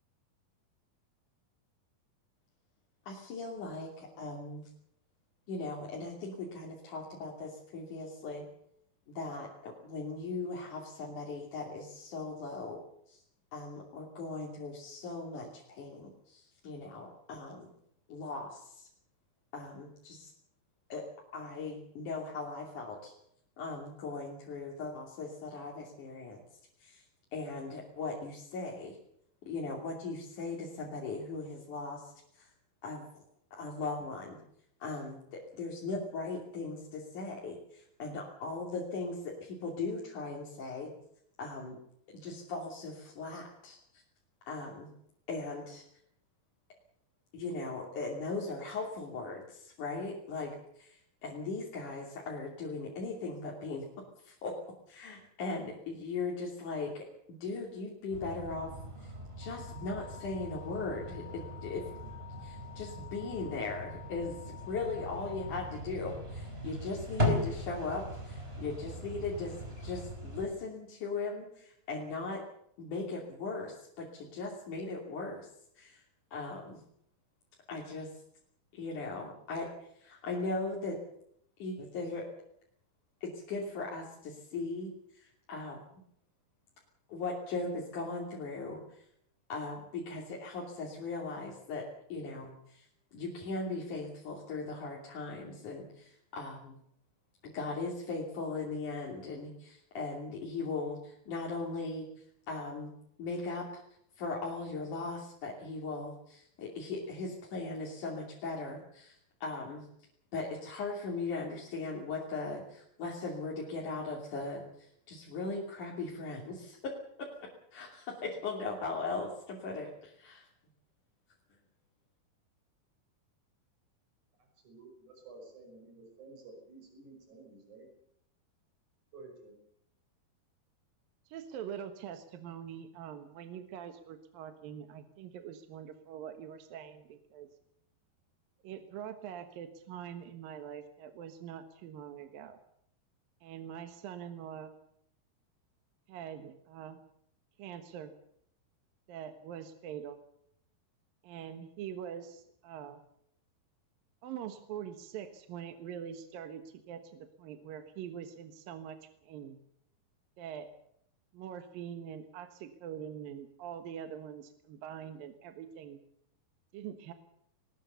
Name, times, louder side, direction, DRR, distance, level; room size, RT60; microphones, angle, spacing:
voice 1, 3.1-4.6 5.5-8.5 9.1-12.8 13.1-13.2 13.5-17.7 18.1-18.9 19.5-20.3 20.9-21.0 21.3-23.1 23.6-26.4 26.8-27.0 27.3-29.0 29.4-32.5 32.8-33.1 33.5-34.4 34.8-40.9 41.4-41.8 42.1-44.0 44.5-44.9 45.3-45.8 47.3-53.8 54.2-54.5 54.9-58.7 59.0-61.8 62.4-72.4 72.8-75.5 75.8-76.0 76.3-76.8 77.7-78.1 78.7-79.7 80.0-81.0 81.6-82.3 83.2-85.8 87.1-89.0 89.5-91.8 92.1-96.8 97.4-102.0 102.5-102.9 103.2-103.8 104.2-109.9 110.3-116.9 117.2-117.3 117.7-120.5, left 3 dB, 55° left, -3 dB, 4.3 m, -39 dB
sound 1, 58.1-70.5, equal, 15° right, 3.6 m, -39 dB
sound 2, 59.4-65.6, left 12 dB, 75° left, 4.0 m, -51 dB
voice 2, 124.4-127.9 129.1-129.5, right 3 dB, 50° right, 3 dB, 7.1 m, -52 dB
voice 3, 131.3-137.5 138.6-142.6 143.4-144.7 146.1-147.0 147.6-148.1 149.1-150.2 151.2-153.0 154.2-159.0 159.2-159.6 160.4-160.7 161.3-166.0 166.7-167.1, right 9 dB, 70° right, 8 dB, 2.9 m, -44 dB
20.0 x 20.0 x 7.0 m, 0.70 s
omnidirectional pair, 4.6 m